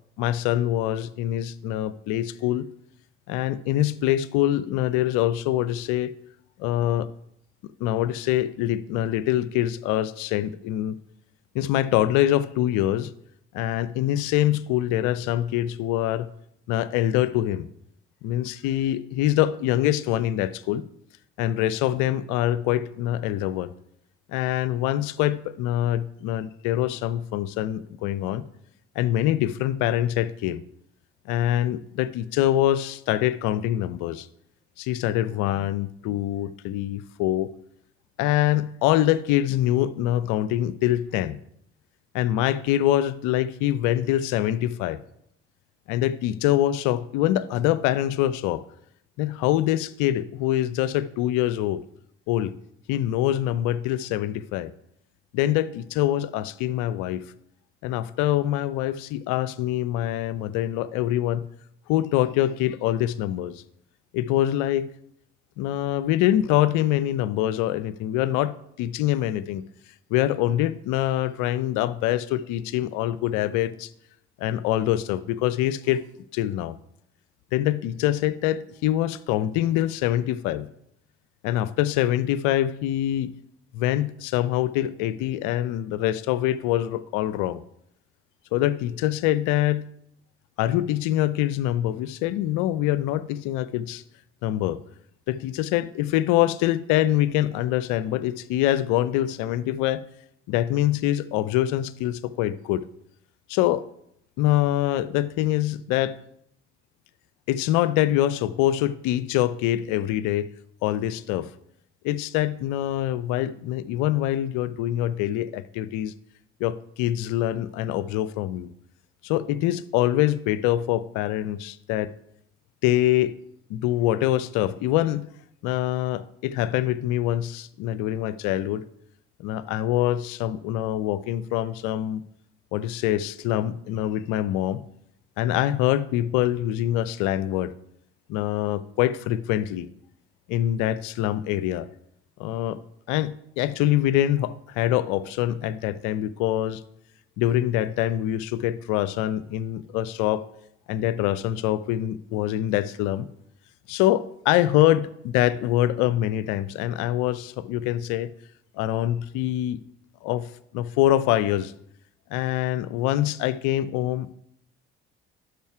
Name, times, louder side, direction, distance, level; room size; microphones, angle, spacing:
voice 1, 0.2-2.7 3.3-6.1 6.6-7.1 7.6-11.0 11.5-13.1 13.5-16.3 16.7-17.7 18.2-20.9 21.4-23.7 24.3-28.4 29.0-30.6 31.3-34.3 34.8-37.5 38.2-41.4 42.1-45.0 45.9-48.6 49.2-51.8 52.3-52.5 52.9-54.7 55.3-57.2 57.8-61.5 61.9-63.6 64.1-64.9 65.6-69.6 70.1-73.9 74.4-76.0 76.3-76.8 77.5-80.7 81.4-83.3 83.7-87.6 88.5-89.8 90.6-94.0 94.4-94.8 95.3-100.0 100.5-102.8 103.5-103.9 104.4-106.2 107.5-110.5 110.8-111.5 112.0-116.1 116.6-118.7 119.2-122.1 122.8-123.3 123.7-125.3 125.6-128.8 129.4-132.2 132.7-134.8 135.4-137.7 138.3-139.9 140.5-141.9 142.4-142.8 143.1-146.8 147.4-150.5 150.9-153.3 153.9-158.3 158.7-159.8 160.2-161.7 162.3-164.3, left 13 dB, 65° left, 0.6 m, -24 dB
12.0 x 5.0 x 4.7 m
figure-of-eight pair, 45°, 34 cm